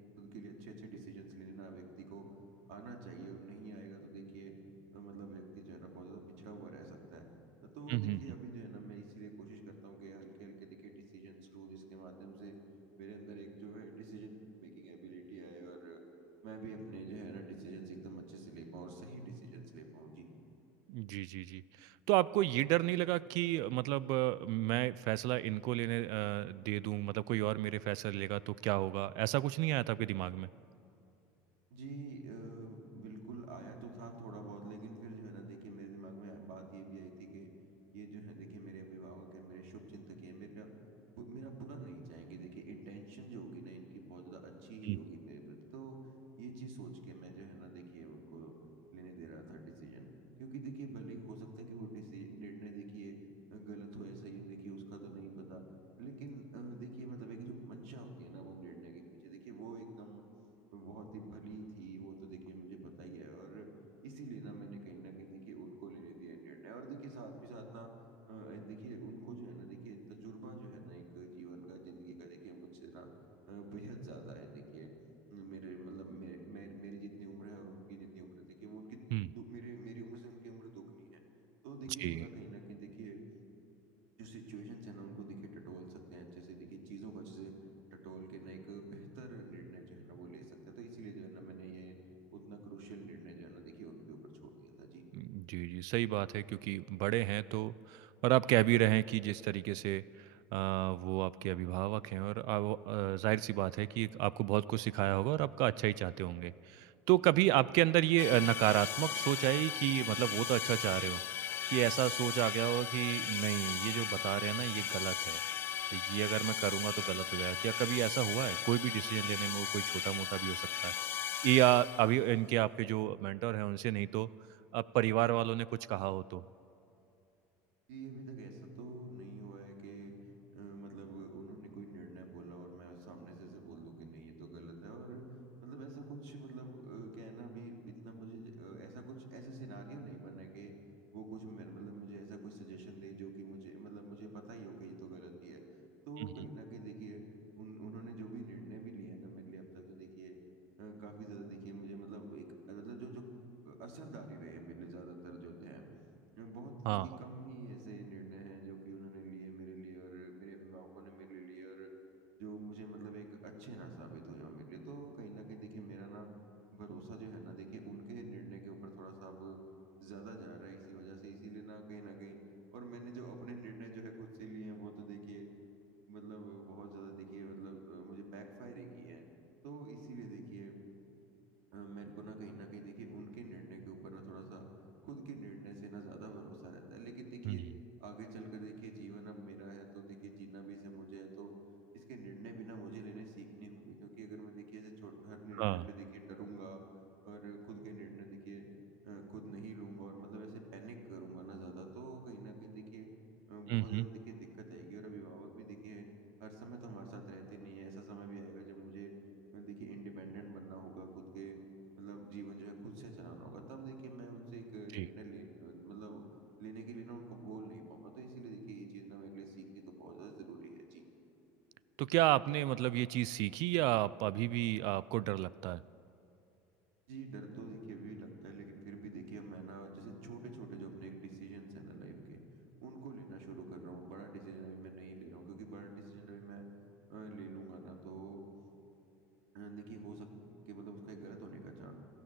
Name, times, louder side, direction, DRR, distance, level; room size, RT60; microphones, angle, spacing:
voice 1, 0.2-2.3 2.7-4.6 4.9-7.3 7.6-12.6 13.0-16.0 16.4-20.3 31.7-37.5 37.9-40.7 41.1-46.0 46.4-48.6 48.9-50.1 50.4-53.2 53.5-55.7 56.0-60.2 60.7-63.7 64.0-67.9 68.3-73.1 73.5-74.9 75.3-79.0 79.3-81.2 81.6-83.2 84.2-87.5 87.9-92.0 92.3-95.0 127.9-130.2 130.5-135.3 135.6-140.7 141.1-145.6 146.1-147.2 147.6-150.4 150.8-153.2 153.6-155.9 156.4-161.9 162.4-166.3 166.7-169.6 170.0-172.4 172.7-175.5 176.1-179.2 179.6-180.7 181.7-184.7 185.0-187.7 188.0-191.5 191.9-196.8 197.2-198.7 199.0-203.1 203.5-206.1 206.4-209.1 209.5-211.6 212.0-216.2 216.6-221.0 227.1-232.4 232.8-236.7 237.1-238.5 239.5-240.3 240.6-242.0, right 3 dB, 85° right, 3 dB, 3.2 m, -48 dB
voice 2, 7.9-8.2 20.9-30.5 44.8-45.0 79.1-79.3 82.0-82.2 95.1-100.0 100.5-115.4 115.9-120.9 121.4-124.3 124.7-126.4 156.9-157.1 187.4-187.6 195.6-195.8 203.7-204.1 214.9-215.1 222.0-225.8, right 17 dB, 65° right, 21 dB, 0.4 m, -32 dB
sound 1, 108.2-122.3, left 10 dB, 35° left, 0.4 m, -37 dB
26.5 x 13.5 x 7.7 m, 2.8 s
cardioid pair, 145°, 7 cm